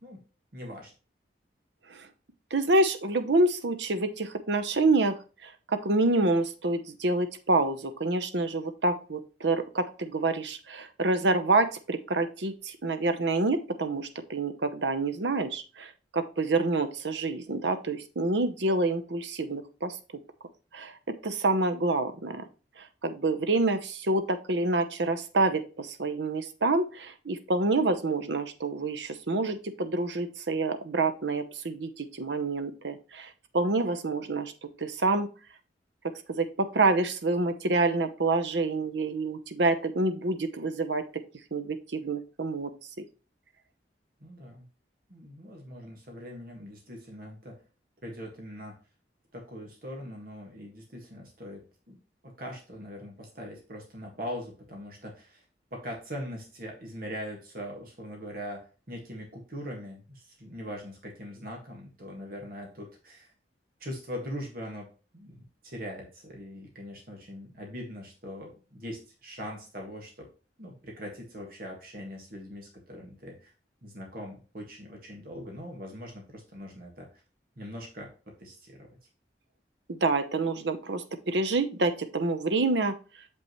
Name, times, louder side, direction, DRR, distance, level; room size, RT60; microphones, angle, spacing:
voice 1, 0.5-0.9 44.2-44.7 45.1-47.6 48.0-48.8 49.3-55.4 55.7-63.3 63.8-64.9 65.1-70.3 70.6-73.5 73.8-77.2 77.6-78.9, equal, 55° right, 1 dB, 1.7 m, -41 dB
voice 2, 2.5-5.1 5.4-20.0 20.7-20.9 21.2-22.4 22.8-34.5 34.8-35.3 36.3-41.0 41.5-42.7 79.9-82.9, right 2 dB, 75° right, 9 dB, 0.8 m, -27 dB
7.1 x 5.4 x 3.1 m, 0.35 s
head